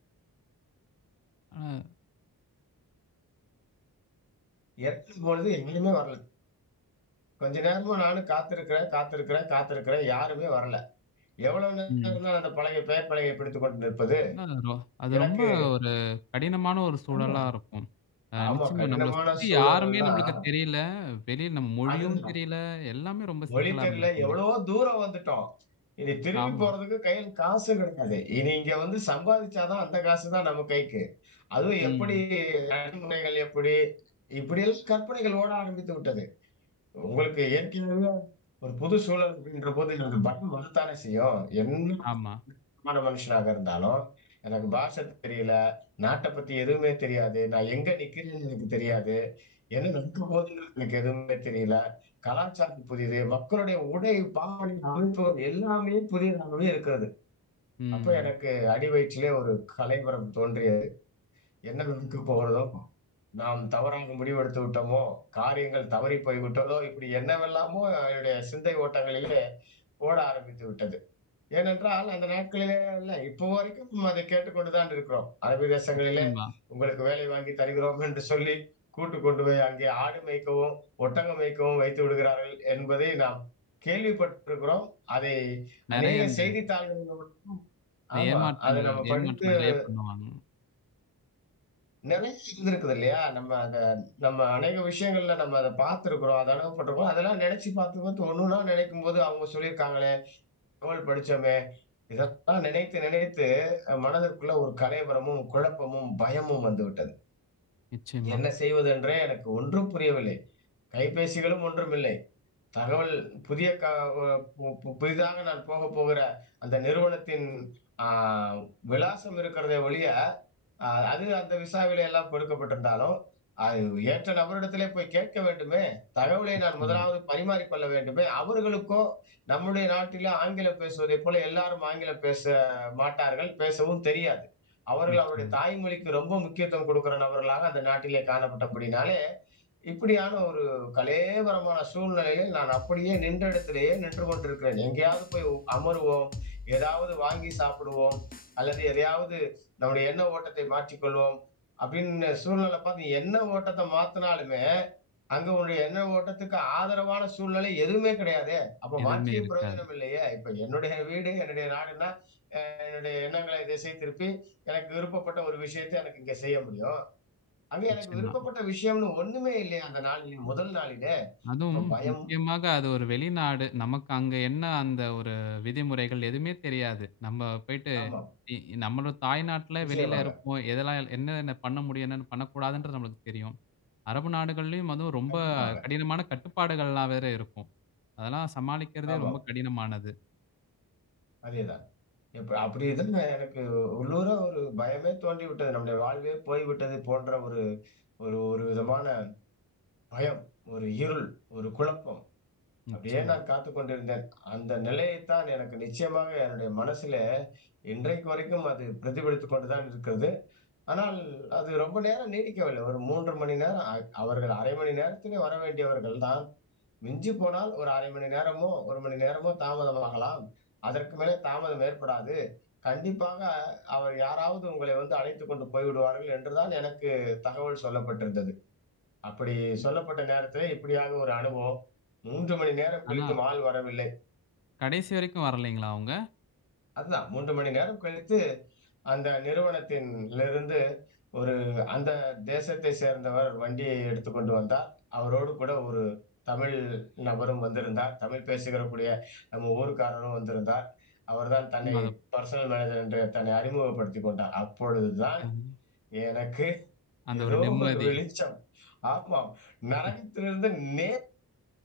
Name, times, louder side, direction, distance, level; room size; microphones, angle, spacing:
voice 1, 1.5-1.9 11.9-12.2 14.3-17.9 18.3-19.1 19.4-24.3 26.3-26.7 31.8-32.2 42.0-42.4 57.8-58.3 62.3-62.5 76.2-76.5 85.9-86.5 88.1-90.4 107.9-108.4 126.8-127.1 135.1-135.6 159.0-159.8 168.1-168.3 171.4-178.1 178.5-183.6 184.1-187.7 188.2-190.1 202.9-203.4 229.8-229.9 233.0-233.4 234.8-236.3 251.8-252.1 255.4-255.8 257.3-258.2, left 9 dB, 75° left, 0.6 m, -31 dB
voice 2, 4.8-6.2 7.4-10.8 11.4-14.3 15.1-15.7 17.1-17.4 18.4-20.5 21.8-22.3 23.5-25.5 26.0-31.1 31.5-33.9 34.3-36.3 36.9-38.3 38.6-42.0 42.8-44.1 44.4-49.3 49.7-51.9 52.2-57.1 57.9-60.9 61.6-62.8 63.3-69.5 70.0-71.0 71.5-76.3 76.7-78.6 79.0-83.4 83.8-85.6 85.9-87.6 88.1-89.9 92.0-100.4 100.8-101.7 102.1-107.1 108.2-110.4 110.9-112.2 112.7-117.7 118.0-120.4 120.8-123.2 123.6-129.1 129.5-134.5 134.9-139.3 139.8-148.2 148.6-149.5 149.8-151.4 151.8-154.9 155.3-162.2 162.5-167.0 167.7-171.3 171.7-172.3 178.0-178.2 179.9-180.3 185.3-185.8 189.1-189.4 191.4-191.8 192.3-197.8 198.2-199.3 200.1-202.2 202.9-207.5 207.8-210.4 210.9-216.5 217.0-220.5 220.8-222.5 222.8-228.5 229.2-231.8 232.2-234.1 237.0-238.6 239.0-241.0 241.3-246.2 246.5-250.9 251.3-255.5 256.1-256.8 257.3-261.2, left 3 dB, 50° left, 2.1 m, -28 dB
sound 1, 142.7-144.8 145.1-149.1, left 3 dB, 25° left, 0.8 m, -41 dB
15.5 x 5.5 x 3.5 m
wide cardioid pair, 90°, 38 cm